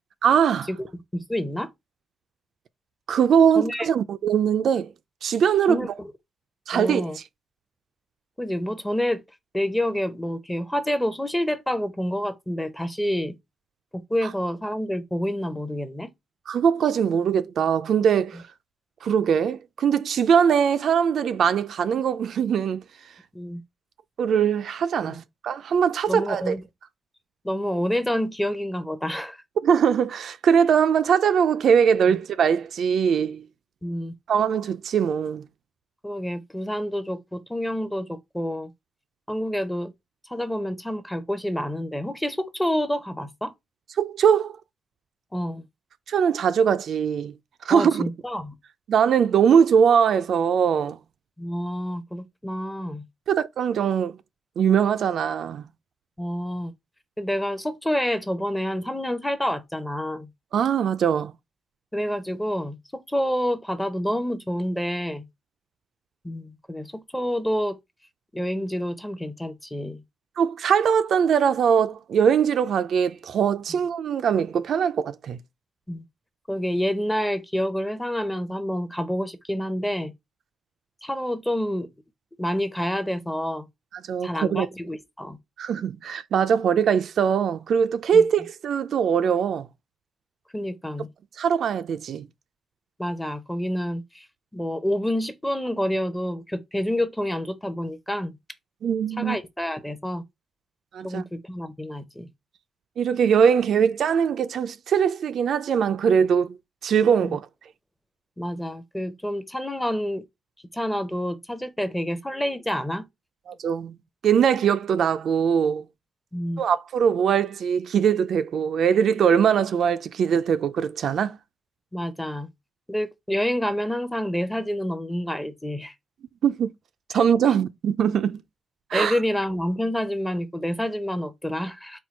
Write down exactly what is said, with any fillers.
아. 지금 볼 수 있나? 그건 전에 사실 모르겠는데 주변으로 전에 뭐 잘 돼 어. 있지. 그지. 뭐 전에 내 기억에 뭐 이렇게 화재로 소실됐다고 본 것 같은데 다시 복구해서 사람들 보고 있나 모르겠네. 그것까진 모르겠다. 근데 그러게. 근데 주변에 사람들이 많이 가는 거 보면은 음. 복구를 하지 않았을까? 한번 너무 찾아봐야 오 되겠다. 너무 오래전 기억인가 보다. 그래도 한번 찾아보고 계획에 음. 넣을지 말지 음. 정하면 좋지 뭐. 그러게. 부산도 좋고 통영도 좋고 한국에도 찾아보면 참 갈 곳이 많은데 혹시 속초도 가 봤어? 속초? 어. 속초는 자주 가지. 아 진짜? 나는 너무 좋아해서 아 그렇구나. 속초 닭강정 유명하잖아. 어. 그 내가 속초에 저번에 한 삼 년 살다 왔잖아. 아 맞아. 그래 가지고 속초 바다도 너무 좋은데 음 그래 속초도 여행지로 참 괜찮지. 또 살다 왔던 데라서 여행지로 가기에 더 음. 친근감 있고 편할 것 같아. 음. 그러게 옛날 기억을 회상하면서 한번 가 보고 싶긴 한데 차로 좀 많이 가야 돼서 맞아. 잘 안 거리가 가지고 있어. 맞아. 거리가 있어. 그리고 또 음음. 케이티엑스도 어려워. 그니깐. 무조건 차로 가야 되지. 맞아. 거기는 뭐 오 분 십 분 거리여도 교 대중교통이 안 좋다 보니깐 차가 음. 있어야 돼서 쪼금 맞아. 불편하긴 하지. 이렇게 여행 계획 짜는 게 참 스트레스긴 하지만 그래도 즐거운 것 같아. 맞아. 그 좀 찾는 건 귀찮아도 찾을 때 되게 설레이지 않아? 맞아. 옛날 기억도 나고 또 음. 앞으로 뭐 할지 기대도 되고 애들이 또 얼마나 좋아할지 기대도 되고 그렇지 않아? 맞아. 근데 여행 가면 항상 내 사진은 없는 거 알지? 점점. 애들이랑 남편 사진만 있고 내 사진만 없더라.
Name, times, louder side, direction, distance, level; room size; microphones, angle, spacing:
voice 1, 0.2-0.7 3.1-4.9 5.2-5.8 6.7-7.1 16.5-18.4 19.0-22.8 24.2-26.6 29.6-33.4 34.3-35.4 44.0-44.6 46.1-47.3 47.6-48.0 48.9-51.0 53.3-54.2 54.6-55.6 60.5-61.3 70.4-75.4 84.1-84.7 85.6-89.7 91.4-92.3 98.8-99.4 100.9-101.2 103.0-106.6 106.8-107.4 113.5-114.0 114.2-115.8 116.6-121.4 126.4-126.7 127.1-128.4 128.9-129.2, right 7 dB, 60° right, 0.3 m, -21 dB
voice 2, 1.1-1.7 3.6-3.9 5.7-6.1 6.7-7.2 8.4-9.2 9.5-13.4 13.9-16.1 23.3-23.6 25.0-25.2 26.1-26.6 27.4-29.4 32.1-32.2 33.8-34.1 36.0-38.7 39.3-39.9 40.3-43.5 45.3-45.6 47.7-48.5 51.4-53.1 56.2-56.7 57.2-60.3 61.9-65.3 66.2-67.8 68.3-70.0 75.9-76.0 76.5-80.1 81.0-81.9 82.4-83.7 84.2-85.4 88.1-88.2 90.5-91.1 93.0-94.3 94.5-98.3 99.2-100.2 101.0-102.3 107.2-107.4 108.4-110.3 110.7-113.1 116.3-116.6 121.9-122.5 122.9-125.9 128.9-132.0, equal, 5° left, 0.6 m, -28 dB
4.3 x 2.2 x 4.4 m
cardioid pair, 135°, 0 cm